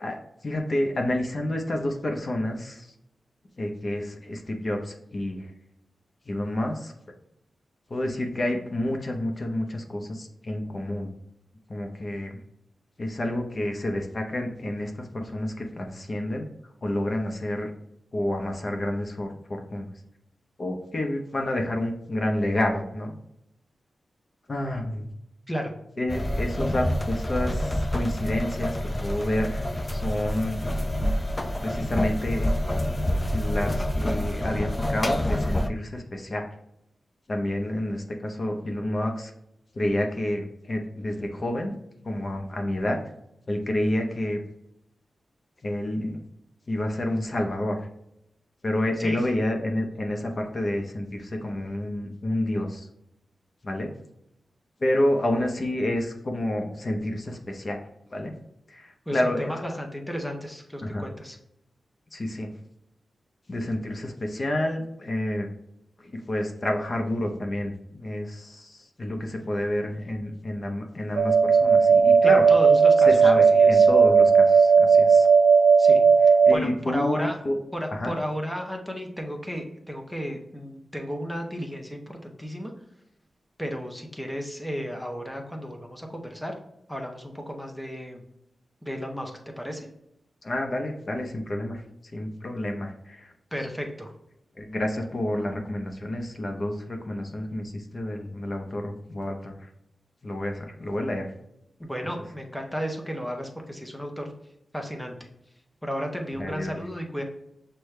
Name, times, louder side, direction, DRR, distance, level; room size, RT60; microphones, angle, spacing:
voice 1, 0.0-2.9 3.6-5.5 6.3-6.9 7.9-11.1 11.7-12.4 13.0-16.5 16.8-17.7 18.1-19.9 20.6-23.1 24.5-25.1 26.0-30.6 31.6-32.5 33.3-36.5 37.3-39.3 39.7-41.7 42.0-43.0 43.5-44.4 45.6-46.2 46.7-47.9 48.6-52.9 53.6-53.9 54.8-58.3 58.7-59.7 60.8-61.0 62.1-62.5 63.5-65.5 66.0-72.5 73.0-75.3 76.2-77.6 77.9-78.1 90.4-91.8 92.1-93.3 93.6-93.7 94.6-99.7 100.2-101.3 106.4-106.8, left 1 dB, 45° left, 3 dB, 0.7 m, -29 dB
sound 1, 26.1-35.7, left 1 dB, 20° left, 0.3 m, -27 dB
voice 2, 59.1-61.4 72.2-73.9 75.8-76.0 76.5-77.4 77.7-82.7 83.6-86.5 86.9-88.2 88.8-89.9 93.5-94.1 101.8-104.3 104.7-105.1 105.8-107.2, equal, 5° left, 2 dB, 0.7 m, -33 dB
sound 2, 71.2-76.5, right 5 dB, 85° right, 0.3 m, -16 dB
6.4 x 2.3 x 3.1 m, 0.81 s
wide cardioid pair, 95°, 0 cm